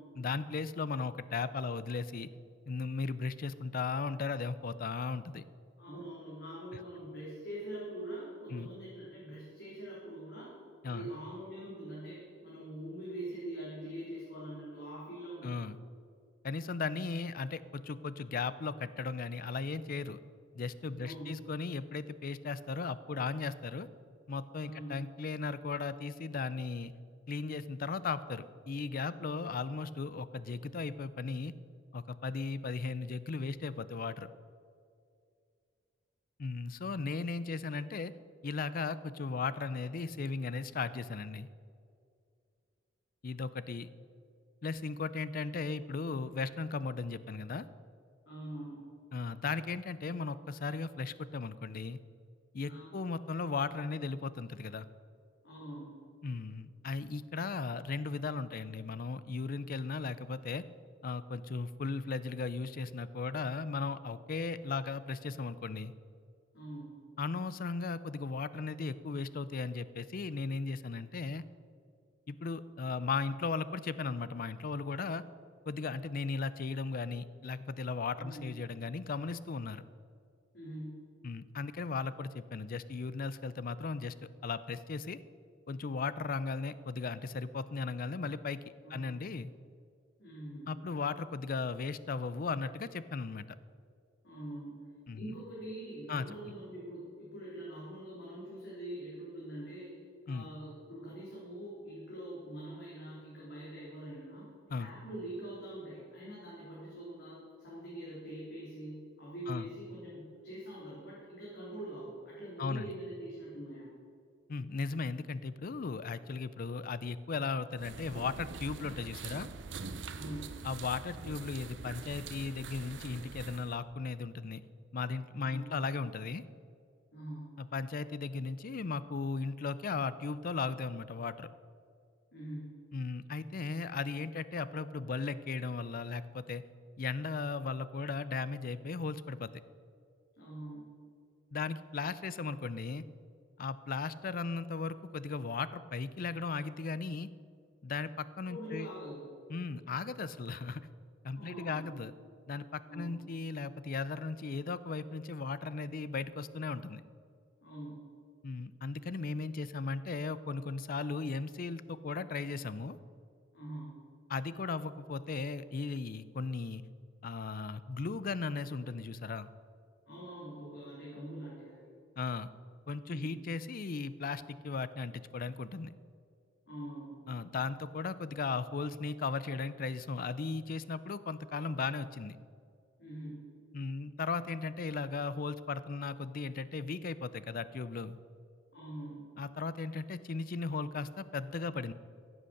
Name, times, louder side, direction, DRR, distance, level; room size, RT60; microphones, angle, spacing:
voice 1, 0.2-2.3 2.7-5.4 8.5-8.7 10.8-11.0 15.4-15.8 16.4-20.2 20.5-23.9 24.3-26.9 27.3-31.5 31.9-34.3 36.4-38.1 38.4-41.5 43.2-43.9 44.6-47.7 49.1-52.0 52.5-54.9 56.2-60.6 61.0-65.9 67.2-71.4 72.3-75.2 75.7-79.8 81.2-85.2 85.7-88.6 88.9-89.5 90.7-93.5 95.1-95.3 96.1-96.3 100.3-100.5 104.7-104.9 109.5-109.6 112.6-112.9 114.5-119.5 120.6-124.6 124.9-126.4 127.6-131.5 132.9-136.6 137.0-139.5 141.5-143.0 143.6-147.3 147.8-148.9 149.5-150.9 151.2-152.1 152.5-157.0 158.4-163.0 164.3-166.8 167.2-169.5 172.2-172.5 172.9-175.9 177.3-182.4 183.7-188.2 189.4-191.9, left 4 dB, 50° left, 16 dB, 0.5 m, -36 dB
voice 2, 5.8-10.5 10.9-15.6 21.0-21.3 24.6-24.9 48.3-48.8 52.7-52.9 55.4-56.0 66.5-67.0 78.2-78.4 80.5-80.9 88.8-89.1 90.2-90.8 94.2-99.9 100.3-104.5 104.8-113.9 120.1-120.5 125.5-125.8 127.1-127.5 132.3-132.7 140.4-140.9 148.5-149.3 151.3-152.0 152.9-153.1 157.6-158.0 163.5-164.0 170.1-171.8 173.1-173.4 176.7-177.2 183.0-183.5 188.7-189.3, right 1 dB, 70° left, -8 dB, 3.7 m, -44 dB
sound 1, 117.8-123.7, right 4 dB, 70° right, 0.7 m, -44 dB
15.5 x 8.0 x 6.5 m, 2.3 s
head